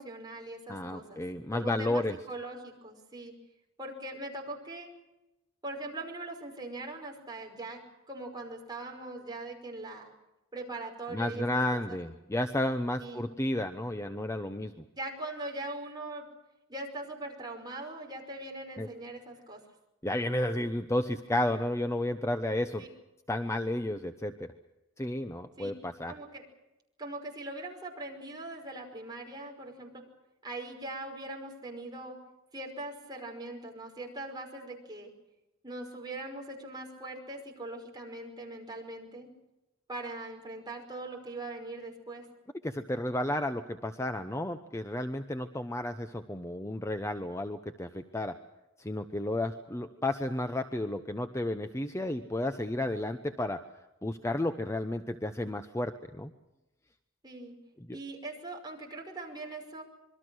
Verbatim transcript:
emocional y esas Ah, cosas, okey, más como temas valores. psicológicos, sí, porque me tocó que, por ejemplo, a mí no me los enseñaron hasta ya como cuando estábamos ya de que en la preparatoria Más y esas cosas. grande, ya estabas más Sí. curtida, ¿no? Ya no era lo mismo. Ya cuando ya uno ya está supertraumado, ya te vienen a Eh. enseñar esas cosas. Ya vienes así todo ciscado, ¿no? Yo no voy a entrarle a eso, Sí. están mal ellos, etcétera. Sí, no, puede Sí, pasar. como que como que si lo hubiéramos aprendido desde la primaria, por ejemplo, ahí ya hubiéramos tenido ciertas herramientas, ¿no? Ciertas bases de que nos hubiéramos hecho más fuertes psicológicamente, mentalmente, para enfrentar todo lo que iba a venir después. No, y que se te resbalara lo que pasara, ¿no? Que realmente no tomaras eso como un regalo o algo que te afectara, sino que lo hagas lo pases más rápido lo que no te beneficia y puedas seguir adelante para buscar lo que realmente te hace más fuerte, ¿no? Sí, Yo y eso, aunque creo que también eso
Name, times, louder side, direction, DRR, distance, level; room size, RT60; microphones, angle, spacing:
voice 1, 0.0-1.2 1.5-3.3 3.8-4.9 5.6-10.1 10.5-12.0 13.0-13.3 14.9-16.3 16.7-19.6 22.8-22.9 25.6-25.7 26.1-26.4 27.0-30.1 30.4-32.2 32.5-35.1 35.6-39.3 39.9-42.3 57.2-57.6 57.9-59.8, right 2 dB, 20° right, 1 dB, 5.5 m, -41 dB
voice 2, 0.7-2.2 11.1-14.8 18.8-18.9 20.0-22.9 23.3-24.5 25.0-26.1 42.6-48.4 48.8-53.6 54.0-56.3 57.9-58.0, left 1 dB, 15° left, 8 dB, 0.9 m, -32 dB
26.5 x 22.5 x 6.4 m, 0.96 s
head